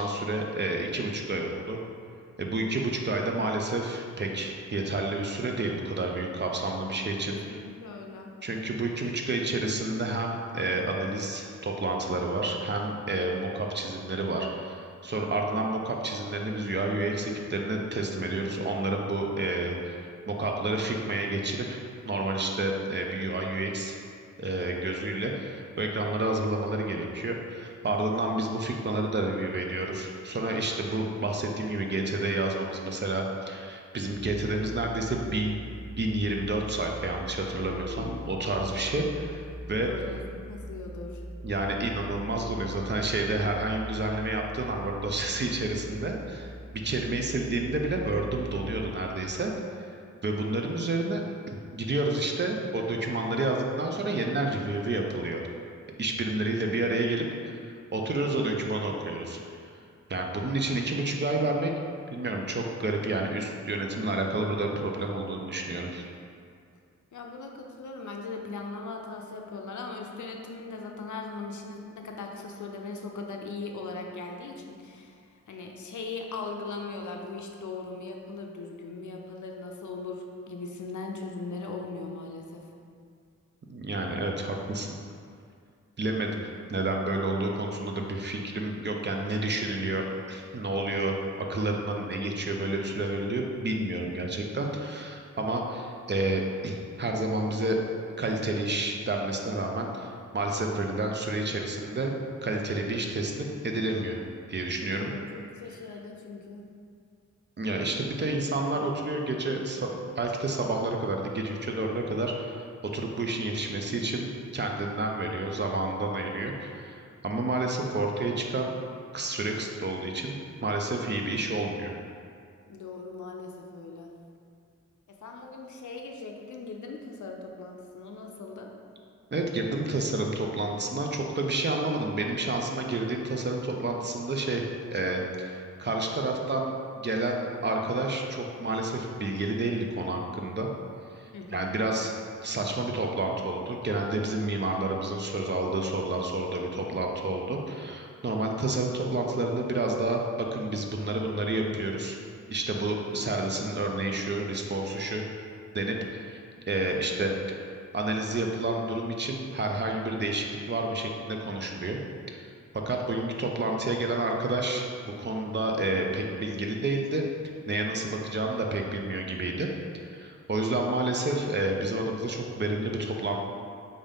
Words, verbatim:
süre e, iki buçuk ay oldu. E, bu iki buçuk ayda maalesef pek yeterli bir süre değil bu kadar büyük kapsamlı bir şey için. Öyle. Çünkü bu iki buçuk ay içerisinde hem e, analiz toplantıları var, hem e, mock-up çizimleri var. Sonra ardından mock-up çizimlerini biz U I U X ekiplerine teslim ediyoruz. Onların bu e, mock-up'ları Figma'ya geçirip normal işte e, bir U I U X e, gözüyle bu ekranları hazırlamaları gerekiyor. Ardından biz bu Figma'ları da review ediyoruz. Sonra işte bu bahsettiğim gibi G T D yazmamız mesela bizim G T D'miz neredeyse bin yirmi dört sayfa yanlış hatırlamıyorsam o tarz bir şey ve yani inanılmaz oluyor. Zaten şeyde herhangi bir düzenleme yaptığın an Word dosyası içerisinde bir kelimeyi sildiğimde bile Word'um doluyordu neredeyse. Ve bunların üzerine gidiyoruz işte o dokümanları yazdıktan sonra yeniden review yapılıyor. İş birimleriyle bir araya gelip oturuyoruz o dokümanı okuyoruz. Yani bunun için iki buçuk ay vermek bilmiyorum çok garip yani üst yönetimle alakalı burada bir problem olduğunu düşünüyorum. Ya buna katılıyorum. Bence de planlama hatası yapıyorlar ama üst yönetimin de zaten her zaman işin ne kadar kısa sürede verirse o kadar iyi olarak geldiği için hani şeyi algılamıyorlar. Bu iş doğru mu yapılır, düzgün mü yapılır, nasıl olur gibisinden çözümleri olmuyor maalesef. Yani evet haklısın. Bilemedim. Neden böyle olduğu konusunda da bir fikrim yok. Yani ne düşünülüyor, ne oluyor, akıllarından ne geçiyor, böyle bir süre veriliyor bilmiyorum gerçekten. Ama e, her zaman bize kaliteli iş denmesine rağmen maalesef verilen süre içerisinde kaliteli bir iş teslim edilemiyor diye düşünüyorum. Ya işte bir de insanlar oturuyor gece belki de sabahlara kadar, gece üçe dörde kadar oturup bu işin yetişmesi için kendinden veriyor, zamanından ayırıyor. Ama maalesef ortaya çıkan süre kısıtlı olduğu için maalesef iyi bir iş olmuyor. Doğru, maalesef öyle. E sen bugün bir şeye girecektin, girdin mi tasarım toplantısına? O nasıldı? Evet, girdim tasarım toplantısına. Çok da bir şey anlamadım. Benim şansıma girdiğim tasarım toplantısında şey, e, karşı taraftan gelen arkadaş çok maalesef bilgili değildi konu hakkında. Yani biraz saçma bir toplantı oldu. Genelde bizim mimarlarımızın söz aldığı, sorular sorduğu bir toplantı oldu. Normal tasarım toplantılarında biraz daha bakın biz bunları bunları yapıyoruz. İşte bu servisin örneği şu, responsu şu denip e, işte analizi yapılan durum için herhangi bir değişiklik var mı şeklinde konuşuluyor. Fakat bugünkü toplantıya gelen arkadaş bu konuda e, pek bilgili değildi. Neye nasıl bakacağını da pek bilmiyor gibiydi. O yüzden maalesef e, bizim adımıza çok verimli bir toplantı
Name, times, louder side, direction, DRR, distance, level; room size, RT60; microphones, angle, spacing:
voice 1, 0.0-1.8 2.4-7.6 8.4-24.0 24.4-39.9 41.4-46.5 46.8-49.5 49.8-50.0 50.2-51.2 51.7-55.4 56.0-59.6 60.1-61.7 62.1-66.1 83.7-85.0 86.0-86.4 86.7-91.2 91.5-97.8 98.2-102.1 102.4-104.2 104.5-105.1 107.6-109.9 110.2-112.7 112.9-118.7 119.1-121.9 129.3-134.6 134.9-140.7 141.1-142.1 142.4-152.2 152.5-155.2 155.7-156.4 156.7-157.6 157.9-162.0 162.3-162.5 162.7-167.2 167.7-169.7 169.9-173.4, right 2 dB, 35° right, 2 dB, 0.5 m, -30 dB
voice 2, 7.3-8.3 37.7-38.4 39.8-41.2 67.1-75.2 75.5-82.7 104.9-106.6 122.7-124.1 125.2-128.7 141.3-141.8, left 3 dB, 75° left, 2 dB, 0.5 m, -39 dB
Musical instrument, 34.1-49.1, right 1 dB, 20° right, 1.3 m, -41 dB
5.1 x 2.7 x 3.5 m, 2.3 s
wide cardioid pair, 85°, 30 cm